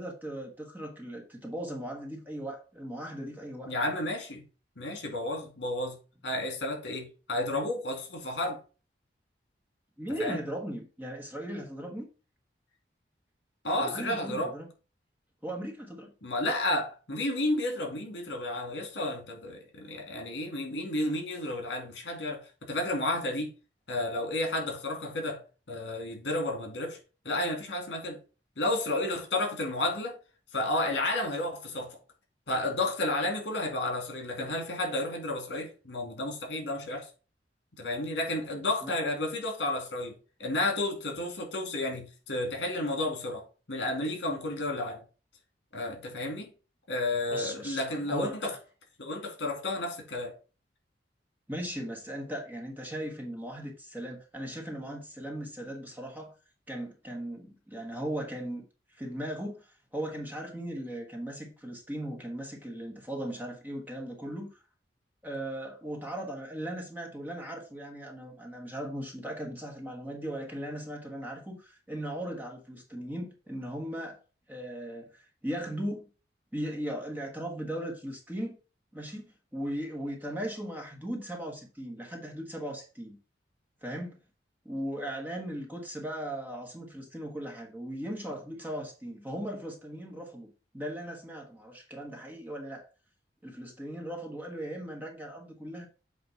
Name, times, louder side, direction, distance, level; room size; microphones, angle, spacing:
voice 1, 0.0-3.7 10.0-12.1 13.8-14.7 15.4-16.1 38.8-39.0 47.3-48.6 51.5-56.3 56.7-58.6 58.9-64.6 65.2-74.2 74.5-76.1 76.5-78.6 78.9-83.2 83.8-84.2 84.6-92.9 93.4-95.9, right 1 dB, 10° right, 1.4 m, -38 dB
voice 2, 3.7-4.4 4.8-6.0 6.2-8.6 10.2-10.4 13.6-14.5 16.2-23.5 23.9-25.4 25.7-27.0 27.2-28.2 28.6-30.2 30.5-32.0 32.5-37.1 37.8-43.4 43.7-45.0 45.7-46.5 46.9-48.5 49.0-50.4, left 1 dB, 75° left, 2.4 m, -32 dB
8.1 x 2.9 x 5.9 m
head